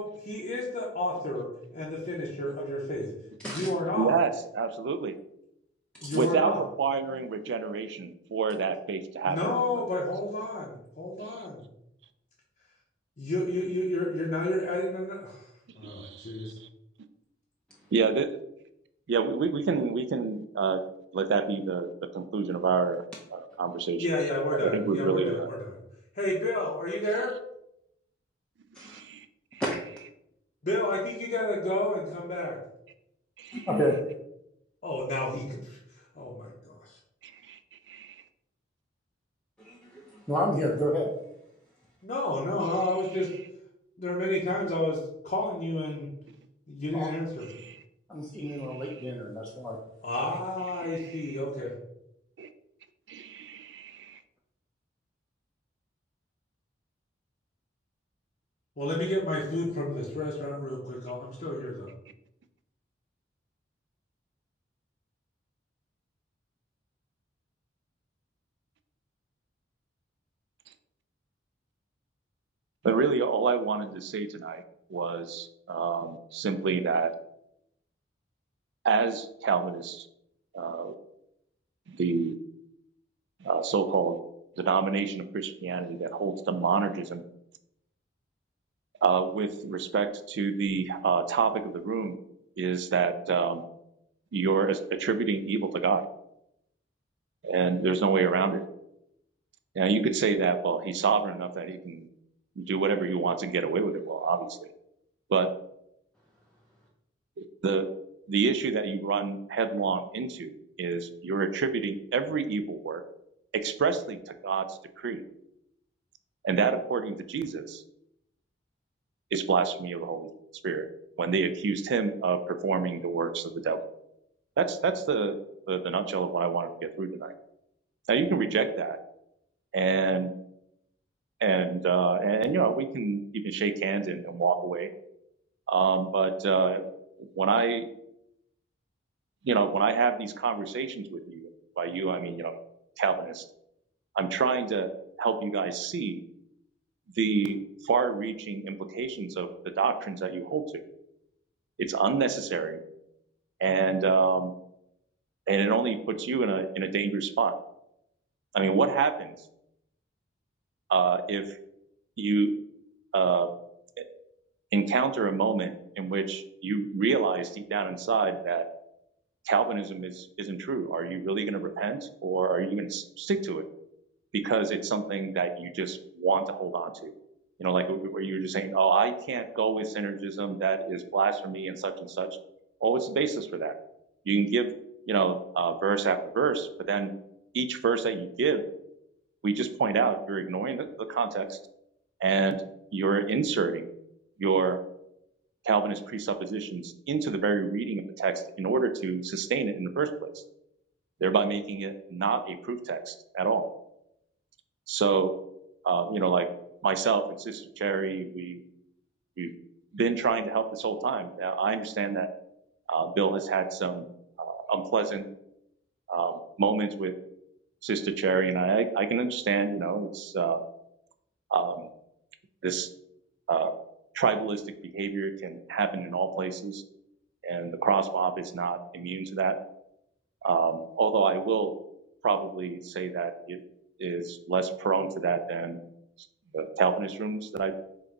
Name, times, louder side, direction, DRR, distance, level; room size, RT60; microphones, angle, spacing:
voice 1, 0.0-3.1 3.5-4.1 6.0-6.6 9.2-11.6 13.2-15.5 15.8-16.6 24.0-25.8 26.1-27.3 30.6-32.6 34.8-35.8 36.1-37.0 42.0-43.3 44.0-46.1 46.7-47.5 50.0-51.7 58.8-61.9, left 1 dB, 45° left, -3 dB, 0.6 m, -31 dB
voice 2, 3.9-5.2 6.1-9.8 15.8-16.5 17.9-18.4 19.1-20.8 21.1-23.0 23.3-24.1 24.6-25.5 28.8-29.2 29.5-29.6 33.4-33.7 37.5-37.6 37.9-38.1 44.3-44.4 47.6-47.8 48.5-48.6 52.4-52.5 53.1-54.2 72.8-74.6 74.9-77.1 78.8-80.1 80.5-80.9 82.0-82.3 83.4-84.2 84.6-87.2 89.0-92.1 92.6-93.6 94.3-96.0 97.4-98.7 99.8-102.1 102.6-104.7 105.3-105.5 107.6-107.9 108.3-113.0 113.5-114.7 115.0-115.2 116.4-117.8 119.3-120.3 120.6-120.8 121.2-123.8 124.6-125.4 125.7-127.3 128.1-129.0 129.7-130.3 131.4-134.9 135.7-136.9 137.2-137.9 139.4-141.5 141.8-142.6 143.0-143.4 144.1-144.9 145.2-146.2 147.2-147.6 147.8-149.5 149.8-150.8 151.8-152.8 153.6-154.5 155.5-157.5 158.5-159.4 160.9-161.4 162.2-162.5 163.1-163.5 164.0-164.1 164.7-168.6 169.5-173.6 174.3-177.1 177.6-182.3 182.8-183.7 184.3-184.7 185.1-187.1 187.5-188.6 189.4-191.6 192.2-193.9 194.4-194.8 195.7-200.3 201.2-203.6 204.9-205.4 205.8-206.5 206.8-208.6 209.4-209.5 209.9-212.3 212.9-214.0 214.4-215.2 216.1-217.1 217.8-220.6 221.5-221.9 222.6-222.9 223.5-223.7 224.1-224.6 224.9-226.8 227.4-229.5 230.4-231.7 232.2-233.6 234.0-235.8 236.5-237.7, right 5 dB, 70° right, 10 dB, 0.3 m, -27 dB
voice 3, 33.5-34.0 39.6-41.1 46.9-47.1 48.1-49.8, equal, 5° left, -4 dB, 0.4 m, -30 dB
3.7 x 2.5 x 4.4 m, 0.78 s
head